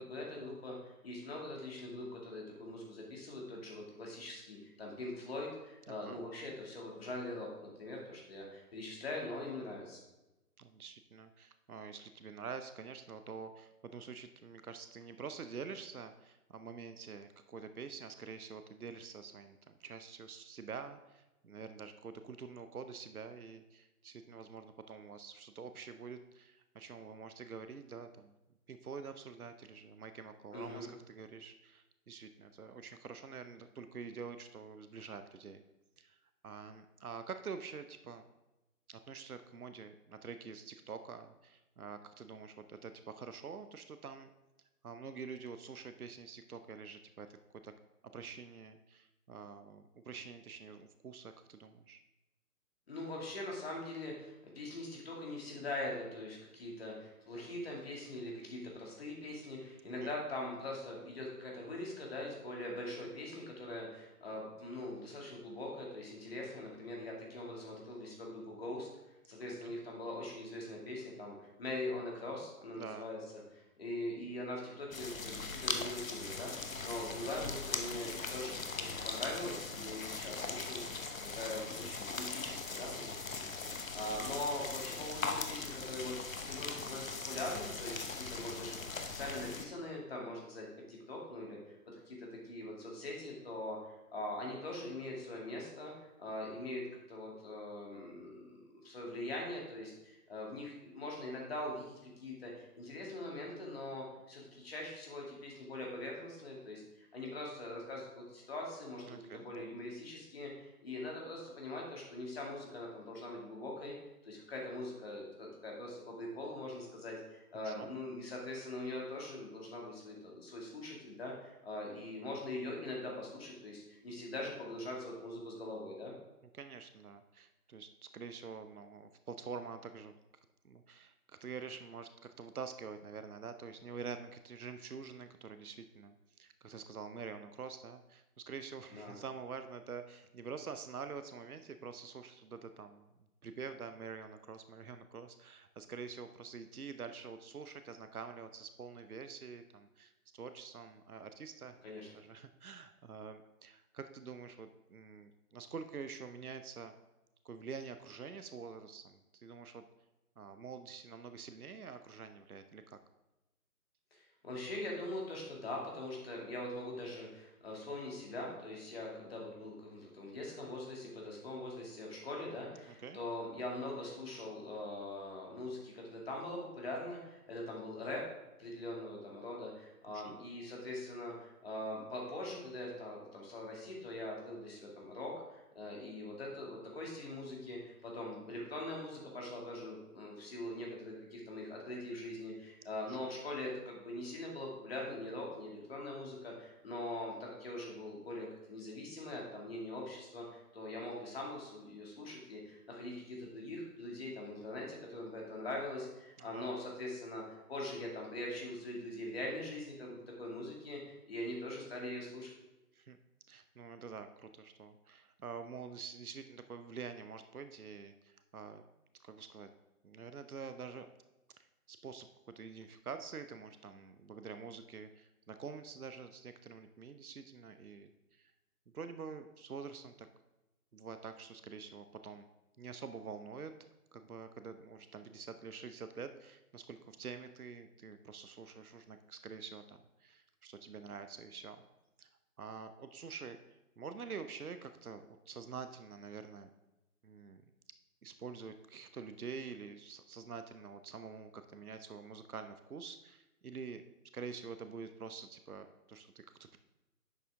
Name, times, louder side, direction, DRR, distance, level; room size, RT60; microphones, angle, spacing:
voice 1, 0.0-10.0 30.5-30.9 52.9-68.9 69.3-73.2 73.5-81.1 81.4-86.2 86.5-88.8 89.1-96.8 97.1-98.6 98.8-113.9 114.2-126.1 138.9-139.2 151.8-152.1 164.1-178.2 178.6-212.5, left 1 dB, 40° left, -1 dB, 2.4 m, -42 dB
voice 2, 5.9-6.2 10.6-28.3 28.7-35.6 36.0-36.2 36.4-38.2 38.9-44.3 44.8-47.3 47.6-47.7 48.1-52.0 60.0-60.1 69.6-69.7 72.8-73.0 76.8-77.0 88.1-88.5 109.1-109.7 117.6-117.9 126.5-130.2 130.6-143.1 143.4-157.0 157.4-159.8 160.4-163.0 172.9-173.2 180.1-180.4 193.1-193.3 206.4-206.7 212.9-213.2 213.5-218.8 219.2-219.7 220.0-221.1 221.6-228.5 228.9-230.3 230.9-232.5 232.8-233.7 234.1-241.8 242.2-242.3 242.6-246.7 247.2-247.6 248.2-254.0 254.3-256.8, right 5 dB, 65° right, 10 dB, 0.8 m, -47 dB
sound 1, 74.9-89.7, left 4 dB, 60° left, 1.0 m, -40 dB
10.5 x 6.7 x 3.6 m, 0.99 s
figure-of-eight pair, 145°, 47 cm